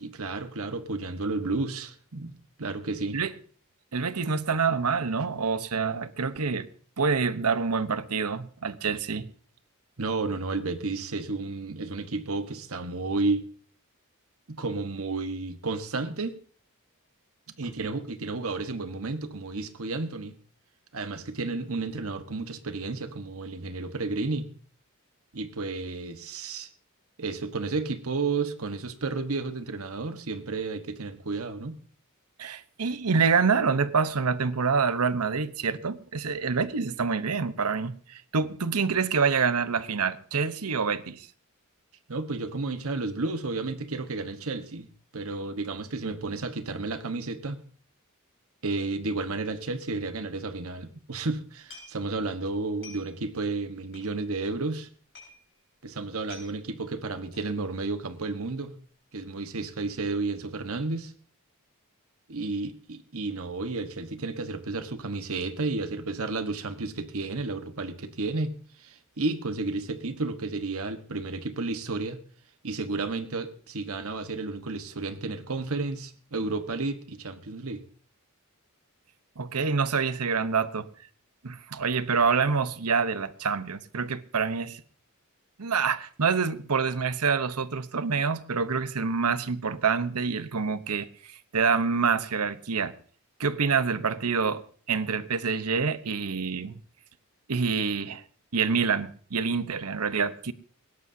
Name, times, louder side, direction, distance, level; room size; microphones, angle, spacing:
voice 1, 0.0-3.2 10.0-13.4 14.5-16.4 17.6-20.3 20.9-24.5 25.3-26.7 27.2-31.8 42.1-44.9 45.1-47.6 48.6-54.9 55.8-58.7 59.1-61.1 62.3-68.5 68.8-72.2 72.6-77.8, right 3 dB, 70° right, 1.3 m, -32 dB
voice 2, 3.9-6.7 7.0-9.3 32.4-41.3 79.4-80.9 81.4-84.8 85.6-92.9 93.4-96.7 97.5-98.2 98.5-100.5, right 5 dB, 90° right, 1.0 m, -27 dB
sound 1, 51.7-52.3 52.6-53.3 53.6-53.7 53.9-54.5 54.8-54.9 55.1-55.4 55.8-55.9 56.1-56.5 57.3-57.6 58.0-58.3 58.6-58.7, left 3 dB, 55° left, 4.9 m, -49 dB
20.0 x 17.5 x 2.8 m
head